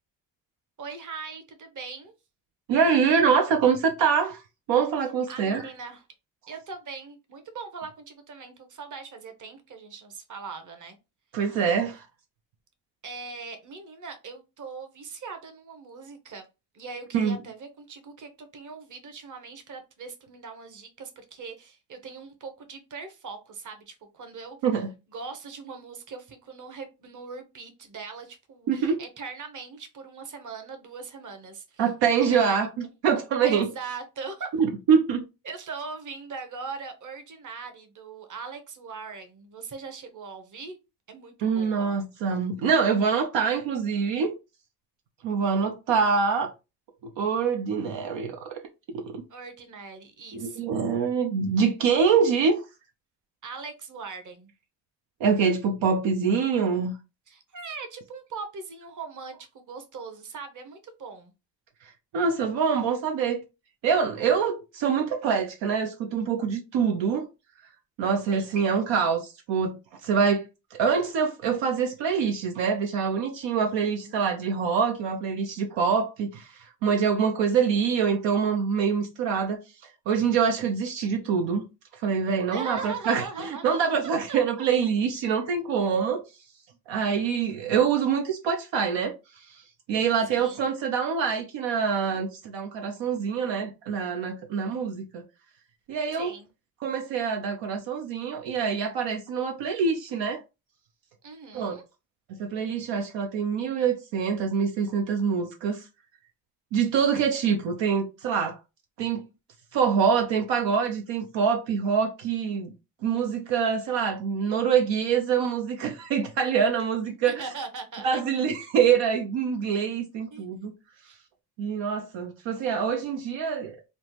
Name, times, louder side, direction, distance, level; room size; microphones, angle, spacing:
voice 1, 0.8-2.1 5.3-6.1 6.5-11.0 13.0-16.5 16.7-24.6 25.1-31.8 32.2-32.6 33.4-34.6 35.4-40.8 41.1-41.9 49.3-50.7 53.4-54.5 57.3-61.3 68.3-68.5 73.7-74.3 82.5-84.4 90.3-90.7 96.1-96.5 101.2-101.8 117.0-118.2 118.6-118.7 120.3-120.5 121.1-121.2, right 4 dB, 45° right, 0.9 m, -40 dB
voice 2, 2.7-4.4 4.7-5.7 11.3-12.0 17.1-17.4 24.6-24.9 28.7-29.0 31.8-33.7 34.5-35.2 41.4-44.3 45.2-46.5 47.0-48.6 48.9-49.2 50.3-52.6 55.2-57.0 61.8-63.4 63.8-67.3 68.0-70.5 70.7-81.7 81.9-86.2 86.9-89.6 89.9-95.2 95.9-96.3 96.8-100.4 101.5-101.8 102.3-105.9 106.7-108.6 109.0-109.2 109.7-112.7 113.0-117.4 118.0-120.7 121.6-123.8, right 6 dB, 75° right, 0.6 m, -25 dB
3.3 x 2.0 x 2.9 m
supercardioid pair, 60°, 44 cm